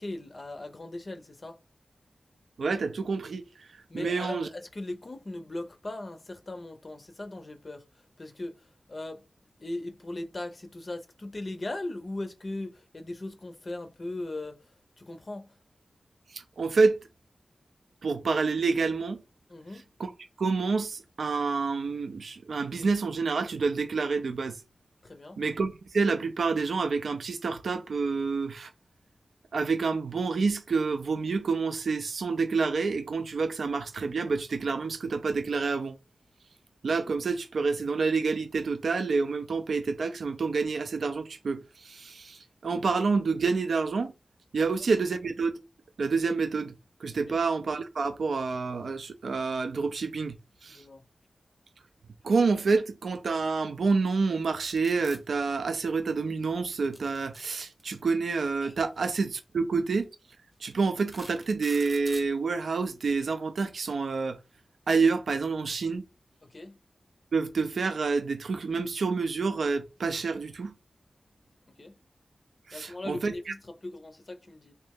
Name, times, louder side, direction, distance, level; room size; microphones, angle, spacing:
voice 1, 0.0-1.6 3.9-7.8 8.2-9.2 9.6-15.6 19.5-19.9 25.0-25.4 44.6-44.8 47.3-47.4 50.7-51.0 58.6-58.7 66.4-66.8 71.7-72.0 72.7-74.7, left 2 dB, 40° left, 0.5 m, -39 dB
voice 2, 2.6-3.7 3.9-4.5 16.3-17.0 18.0-19.2 20.0-20.1 20.4-24.6 25.4-28.7 29.5-36.0 36.8-44.1 44.5-45.6 46.0-46.7 47.0-50.4 50.6-50.8 52.2-60.1 60.6-64.4 64.9-66.0 67.3-70.7 72.7-73.3, right 4 dB, 90° right, 0.4 m, -28 dB
sound 1, 54.4-55.2 56.7-58.1 59.3-59.4 60.0-60.1 60.7-62.3, right 1 dB, 25° right, 0.8 m, -46 dB
3.1 x 2.8 x 3.5 m
wide cardioid pair, 100°, 0 cm